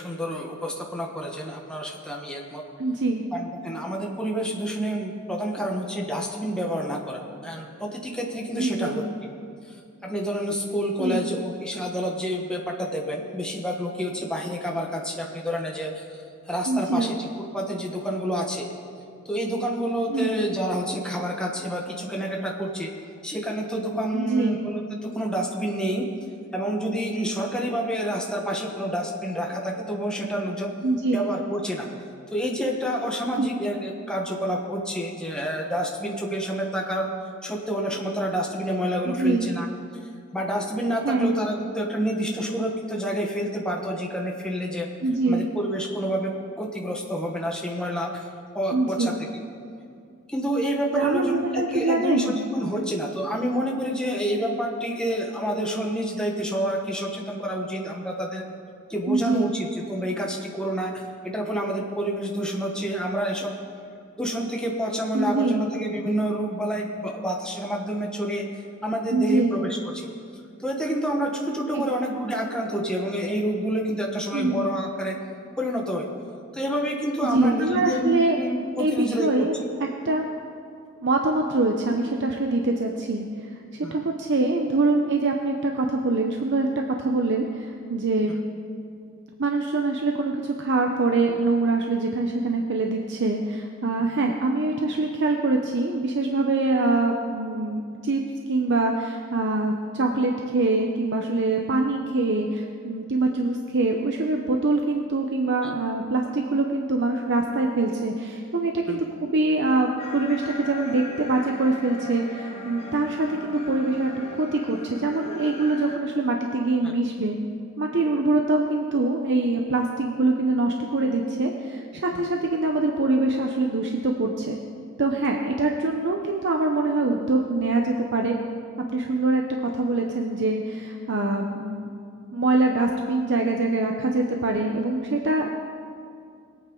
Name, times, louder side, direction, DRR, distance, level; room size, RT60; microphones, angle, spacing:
voice 1, 0.0-2.6 3.3-9.0 10.0-16.2 16.4-17.3 17.5-18.7 19.2-22.9 23.2-26.1 26.5-30.7 31.1-31.9 32.3-37.1 37.4-39.7 40.3-44.9 45.3-46.3 46.6-48.3 48.5-49.1 50.3-58.4 58.9-63.5 64.2-68.4 68.8-70.1 70.6-75.2 75.6-76.1 76.5-79.5 83.8-84.0 105.6-105.7 108.9-109.0 116.8-116.9 122.1-122.2, equal, 5° left, -1 dB, 1.2 m, -28 dB
voice 2, 2.8-3.2 8.6-9.0 11.0-11.3 16.7-17.1 20.1-20.4 24.1-24.5 30.8-31.2 33.4-33.5 39.0-39.5 41.0-41.3 45.0-45.5 48.7-49.2 50.9-52.3 59.1-59.5 65.1-65.6 69.1-69.6 71.7-71.8 74.3-74.7 77.2-78.4 78.8-79.5 80.0-80.3 81.0-83.5 83.7-86.7 87.0-88.3 89.4-98.2 98.5-117.4 117.8-124.6 125.0-128.4 128.9-131.9 132.3-135.5, right 2 dB, 55° right, 2 dB, 0.8 m, -24 dB
sound 1, 110.0-116.0, left 2 dB, 30° left, 1.2 m, -39 dB
22.0 x 8.7 x 3.9 m, 2.4 s
head